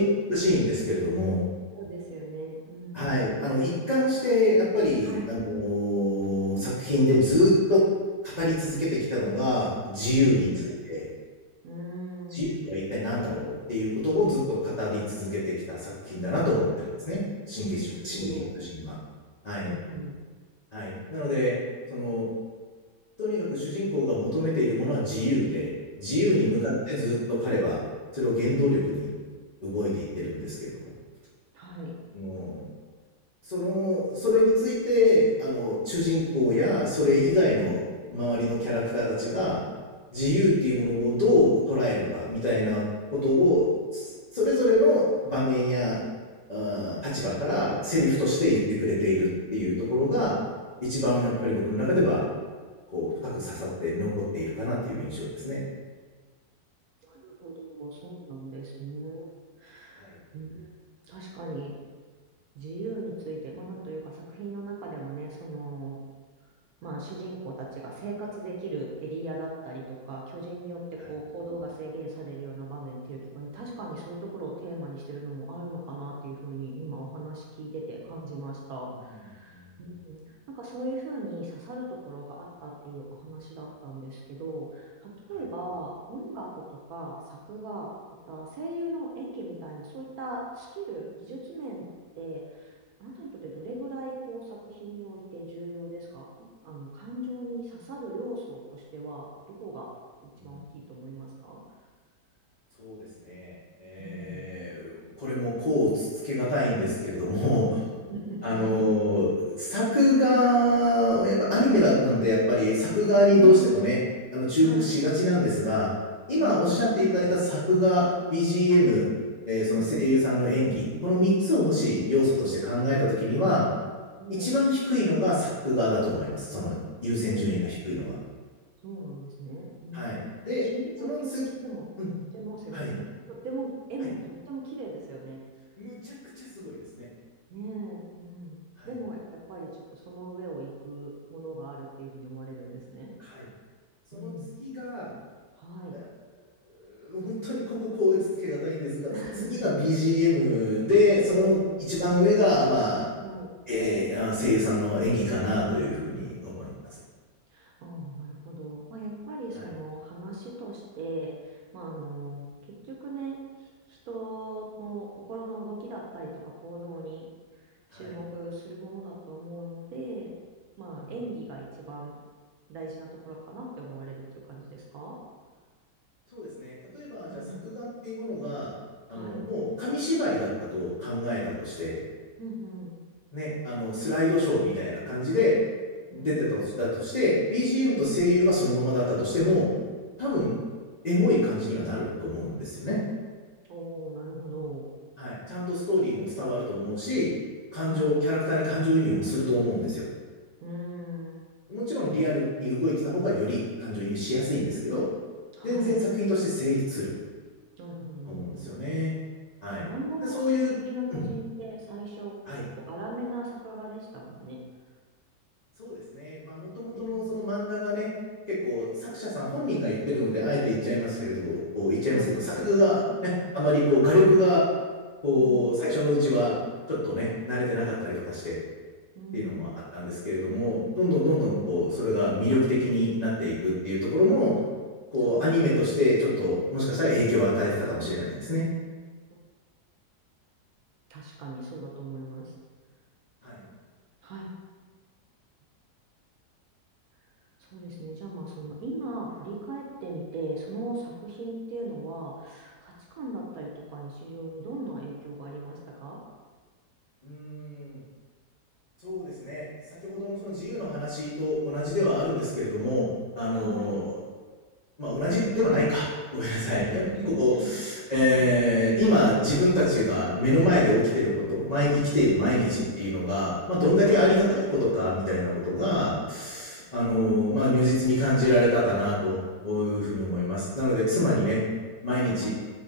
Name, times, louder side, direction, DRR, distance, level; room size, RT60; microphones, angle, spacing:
voice 1, 0.0-1.4 2.9-7.9 8.2-11.0 12.3-18.3 18.6-19.0 19.4-19.7 20.7-21.6 21.9-22.3 23.2-25.7 26.0-27.8 28.1-29.1 29.6-30.8 32.1-32.6 33.5-37.8 38.1-39.6 40.1-42.8 43.1-46.0 46.5-50.4 50.8-52.2 52.9-55.6 60.0-60.1 79.5-79.6 100.4-100.6 102.8-103.5 103.8-107.8 108.4-114.0 114.3-115.9 116.3-119.1 119.4-123.7 124.3-128.2 129.9-130.7 131.0-131.5 132.0-132.1 132.7-132.9 135.8-137.1 138.8-138.9 143.2-143.4 144.1-145.1 145.9-146.0 146.9-149.1 149.4-151.6 151.9-153.0 153.7-156.7 167.9-168.1 171.0-171.1 176.3-178.7 179.1-182.0 183.3-185.6 186.1-189.7 190.2-190.5 191.0-193.0 195.2-197.3 197.7-200.0 201.7-205.1 205.6-207.1 208.3-209.1 209.6-209.8 210.3-210.7 211.1-211.3 212.5-212.6 215.8-218.1 218.5-224.7 225.2-226.6 226.9-228.6 229.3-234.6 235.1-238.6 243.4-243.6 257.2-258.0 259.0-259.7 260.0-264.2 265.0-267.0 267.4-281.6 282.0-282.5, left 1 dB, 75° left, -10 dB, 0.3 m, -25 dB
voice 2, 1.7-3.0 5.0-5.3 10.1-10.6 11.6-12.4 17.9-18.5 19.6-20.1 26.3-26.5 31.5-31.9 57.0-59.3 59.6-60.7 61.1-61.7 62.5-66.0 66.8-80.2 80.5-87.9 88.3-91.8 92.1-92.7 93.0-96.3 96.6-99.3 99.6-99.9 100.2-101.6 104.0-104.5 107.7-108.8 113.3-113.9 114.6-115.0 116.4-117.0 119.2-119.3 124.2-124.5 127.3-127.6 128.8-135.4 137.5-143.1 144.1-144.6 145.6-146.0 149.1-149.7 151.3-151.8 153.2-153.5 157.5-167.3 167.5-167.6 167.9-170.4 170.8-172.1 172.7-175.1 177.3-177.6 179.1-179.4 182.4-183.0 186.1-186.5 193.7-194.8 196.0-196.4 197.7-198.2 200.6-201.4 202.1-202.2 205.5-206.0 207.8-208.7 209.7-214.6 216.9-217.3 222.1-222.4 223.1-223.3 225.4-225.7 229.2-229.8 231.2-231.5 235.3-235.4 241.1-242.5 244.2-244.5 247.6-256.2 263.5-264.0 266.7-267.8 272.4-272.7 274.1-274.4 276.8-276.9 282.2-282.5, right 2 dB, 70° right, -1 dB, 0.9 m, -38 dB
3.0 x 2.6 x 3.6 m, 1.4 s
omnidirectional pair, 1.9 m